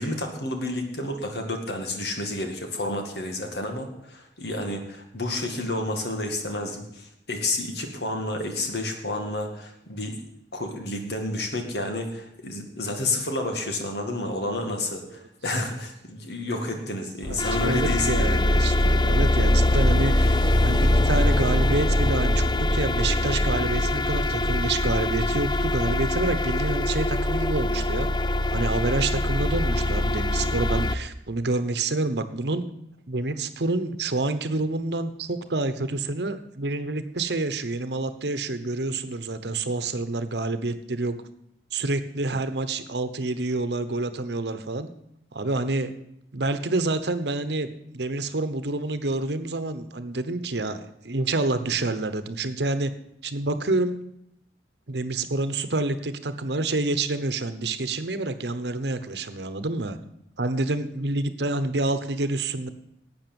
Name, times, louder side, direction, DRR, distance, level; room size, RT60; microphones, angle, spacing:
voice 1, 0.0-10.2 10.5-18.4, left 2 dB, 70° left, 4 dB, 2.2 m, -30 dB
voice 2, 16.5-16.8 17.3-28.1 28.5-32.6 33.1-41.2 41.7-44.9 45.3-45.9 46.3-52.9 53.2-54.0 54.9-60.0 60.4-62.7, right 2 dB, 75° right, 11 dB, 1.0 m, -28 dB
sound 1, 17.2-30.9, left 1 dB, 25° left, 0.6 m, -23 dB
12.0 x 8.6 x 7.0 m, 0.78 s
head